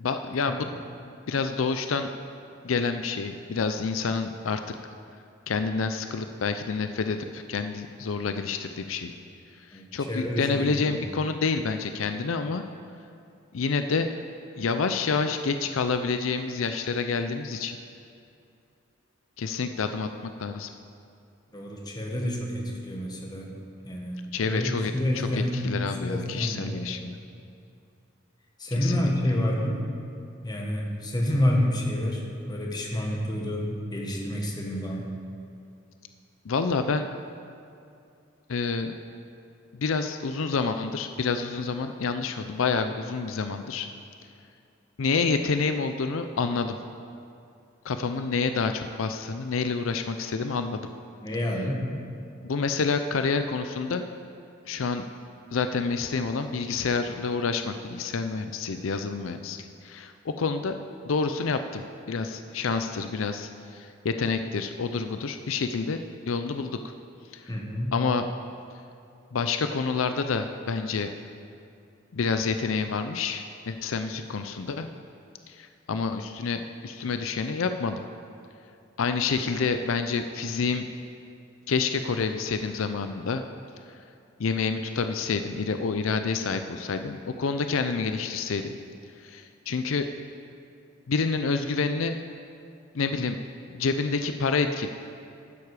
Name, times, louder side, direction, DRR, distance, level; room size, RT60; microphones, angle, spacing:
voice 1, 0.0-0.7 1.3-2.1 2.6-4.7 5.5-9.1 9.7-12.6 13.5-14.1 14.6-17.8 19.4-20.1 20.4-20.7 24.3-27.2 28.7-29.1 36.4-37.1 38.5-38.9 39.8-43.9 45.0-46.8 47.8-50.9 52.4-54.1 54.7-55.0 55.5-60.7 61.1-61.8 62.1-66.0 66.3-66.9 67.3-67.5 67.9-68.2 69.3-71.1 72.1-74.9 75.5-78.0 79.0-80.8 81.7-83.4 84.4-88.7 89.2-90.1 91.1-92.2 92.9-93.4 93.7-94.9, left 4 dB, 80° left, 8 dB, 0.5 m, -28 dB
voice 2, 9.7-11.0 21.5-23.5 23.8-27.0 28.6-29.8 30.4-35.0 51.2-51.8 67.5-67.9, left 1 dB, 20° left, -1 dB, 1.6 m, -29 dB
12.0 x 9.8 x 4.9 m, 2.5 s
head